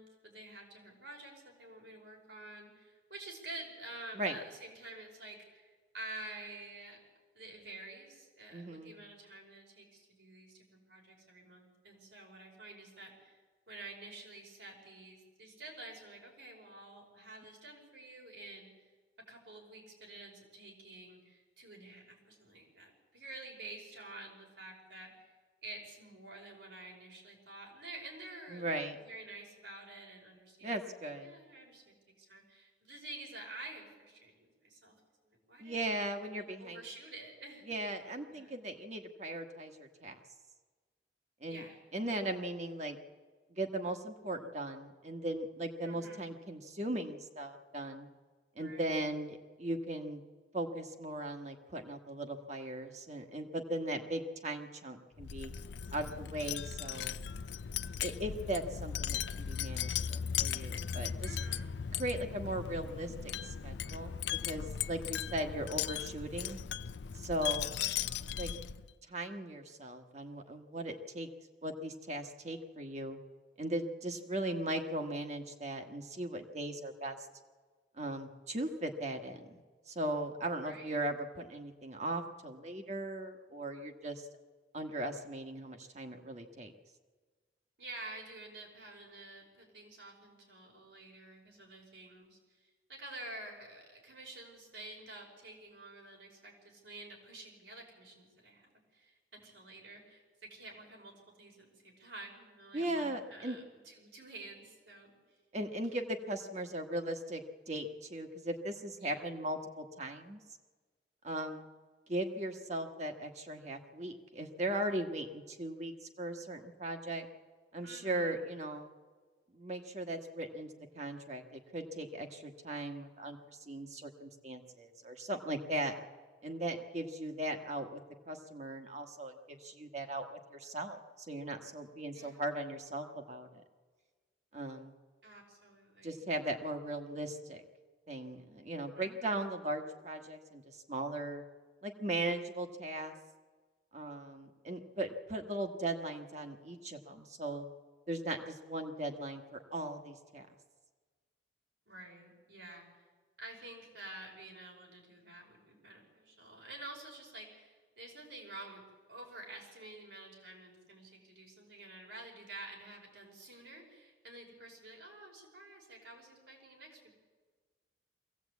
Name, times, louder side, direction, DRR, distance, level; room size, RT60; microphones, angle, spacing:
voice 1, 0.0-7.0 7.3-13.4 13.7-18.7 19.3-25.4 25.6-28.7 29.0-35.0 35.2-36.1 36.3-37.7 38.3-38.6 41.5-41.8 45.8-46.3 48.6-49.0 61.2-61.7 80.6-81.0 87.8-92.4 92.9-100.2 100.5-105.1 109.0-109.2 117.8-118.4 132.1-132.5 135.2-136.2 139.0-139.6 151.9-152.9 153.4-167.2, right 2 dB, 85° right, 0 dB, 5.5 m, -50 dB
voice 2, 8.5-8.9 28.5-29.0 30.6-31.4 35.6-36.8 37.7-40.2 41.4-41.6 41.9-43.0 43.5-48.1 48.5-50.2 50.5-55.5 55.9-57.2 58.0-61.4 62.0-64.2 64.4-66.6 67.2-67.8 68.4-68.5 69.1-71.3 71.6-73.2 73.6-77.2 78.0-84.3 84.7-86.7 102.7-103.6 105.5-110.4 111.2-111.6 112.1-117.3 117.7-118.9 119.5-120.7 120.9-125.9 126.4-128.0 128.3-133.5 134.5-134.9 136.0-137.6 138.1-141.4 141.8-143.1 143.9-147.7 148.1-150.5, right 1 dB, 40° right, 5 dB, 1.4 m, -38 dB
Wind chime, 55.2-68.9, left 8 dB, 85° left, 0.5 m, -38 dB
23.0 x 16.0 x 8.4 m, 1.4 s
head